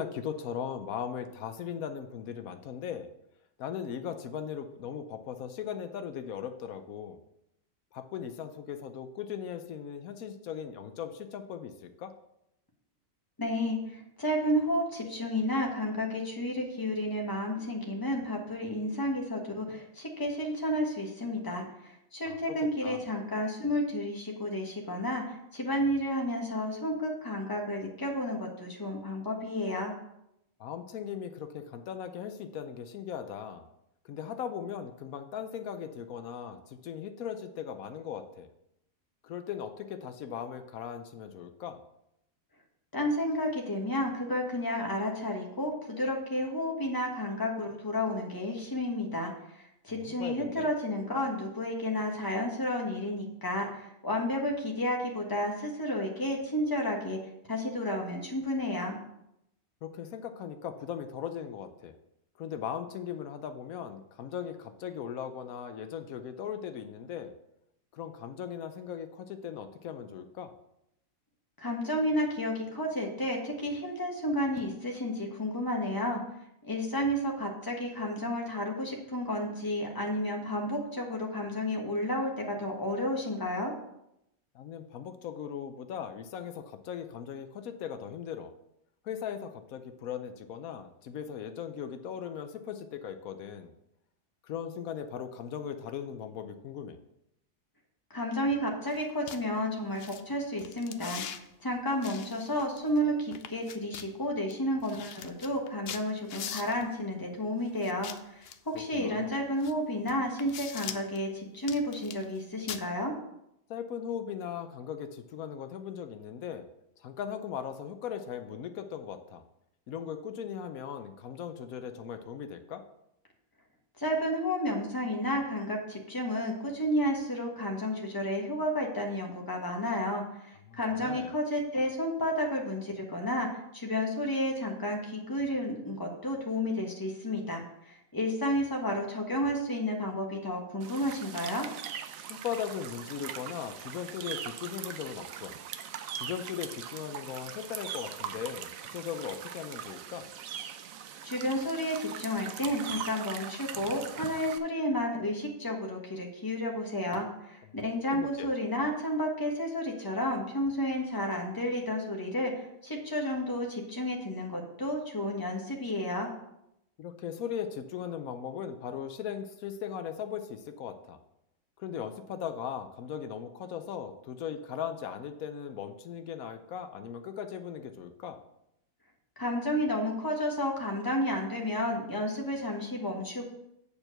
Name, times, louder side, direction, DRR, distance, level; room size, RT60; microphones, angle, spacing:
voice 1, 0.0-3.1 3.6-7.2 7.9-12.1 22.2-23.1 30.6-33.7 34.1-38.5 39.2-41.8 49.9-50.7 59.8-61.9 62.4-67.3 67.9-70.5 84.5-88.5 89.0-93.7 94.4-97.0 108.7-109.3 113.7-116.7 117.0-119.4 119.9-122.8 130.7-131.3 142.3-145.5 146.2-150.3 157.8-157.9 158.1-158.5 167.0-171.2 171.8-178.4, left 8 dB, 85° left, 9 dB, 1.1 m, -38 dB
voice 2, 13.4-29.9 42.9-49.3 49.8-57.2 57.5-59.0 71.6-76.2 76.6-83.7 98.1-101.2 101.6-113.1 124.0-133.5 133.7-141.7 151.2-166.3 179.4-183.5, left 1 dB, 15° left, 0 dB, 1.4 m, -31 dB
sound 1, 98.9-99.0 99.3-99.4 99.9-100.2 100.6-101.4 102.0-103.0 103.3-104.1 104.5-104.6 104.8-106.9 107.8-108.8 109.6-109.7 110.1-111.2 111.6-112.4 112.7-112.8, left 8 dB, 60° left, 0.7 m, -41 dB
sound 2, 140.8-154.6, right 8 dB, 75° right, 1.1 m, -41 dB
8.4 x 4.5 x 6.5 m, 0.80 s
omnidirectional pair, 1.4 m